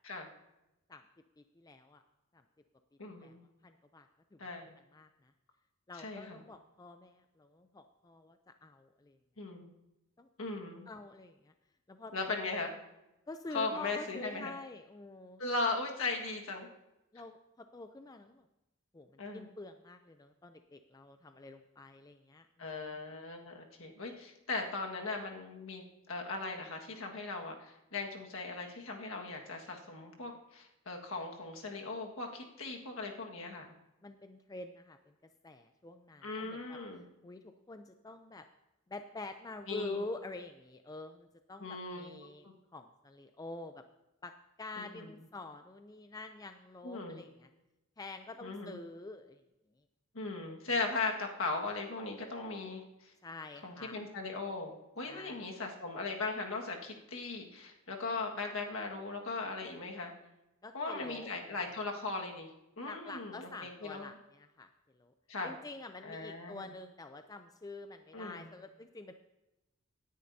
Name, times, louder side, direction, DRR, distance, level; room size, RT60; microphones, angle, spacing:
voice 1, 1.4-2.0 3.1-3.3 3.6-4.1 4.3-4.4 4.9-5.3 5.9-9.2 10.2-10.6 10.9-11.5 11.9-12.3 13.3-15.4 17.1-18.5 18.9-22.5 34.0-35.1 35.4-38.5 38.9-43.8 44.2-44.3 44.6-47.5 48.0-49.4 53.2-54.0 55.1-55.4 60.6-61.6 62.8-64.7 64.9-65.1 65.4-69.1, left 2 dB, 15° left, 7 dB, 0.3 m, -47 dB
voice 2, 3.0-3.4 4.4-4.7 5.9-6.4 9.4-9.7 10.4-10.9 12.1-12.8 13.5-14.5 15.4-16.7 19.2-19.5 22.6-33.7 36.2-37.0 39.7-40.0 41.6-42.1 42.4-42.5 44.8-45.1 46.8-47.2 48.4-48.8 50.1-53.1 53.6-60.1 60.7-62.5 62.8-64.1 65.3-65.5 66.0-66.7 68.1-68.5, left 3 dB, 65° left, 1 dB, 1.6 m, -38 dB
18.0 x 10.0 x 2.7 m, 0.95 s
head